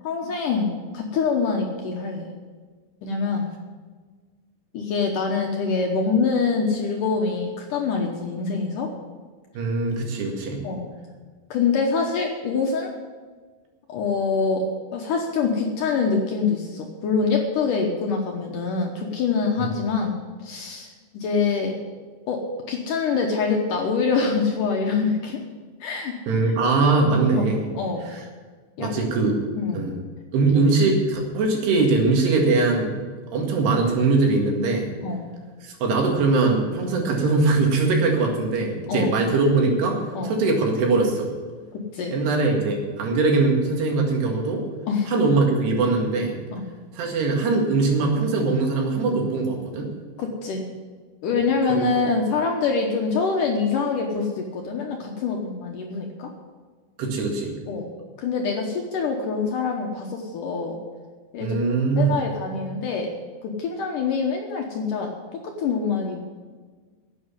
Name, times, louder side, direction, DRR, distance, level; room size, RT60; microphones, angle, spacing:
voice 1, 0.0-2.3 3.0-3.5 4.7-8.9 10.6-10.9 11.5-12.9 13.9-21.8 22.3-25.4 25.8-26.1 26.4-26.6 27.3-27.5 27.8-28.1 28.8-28.9 29.6-29.9 30.5-30.6 35.0-35.3 38.9-39.2 40.1-40.4 41.7-42.2 44.9-45.1 46.5-46.6 50.2-50.7 51.2-56.3 57.7-57.9 58.2-60.8 61.3-61.6 61.9-63.1 63.4-66.2, left 5 dB, 70° left, 1 dB, 2.2 m, -25 dB
voice 2, 9.6-10.6 26.3-27.7 28.8-29.3 29.7-29.9 30.3-33.0 33.3-34.9 35.6-41.3 42.1-44.6 45.1-46.4 47.0-49.9 51.7-51.9 57.0-57.5 61.4-62.2, right 3 dB, 75° right, 1 dB, 4.0 m, -21 dB
11.0 x 8.1 x 9.5 m, 1.5 s
omnidirectional pair, 4.8 m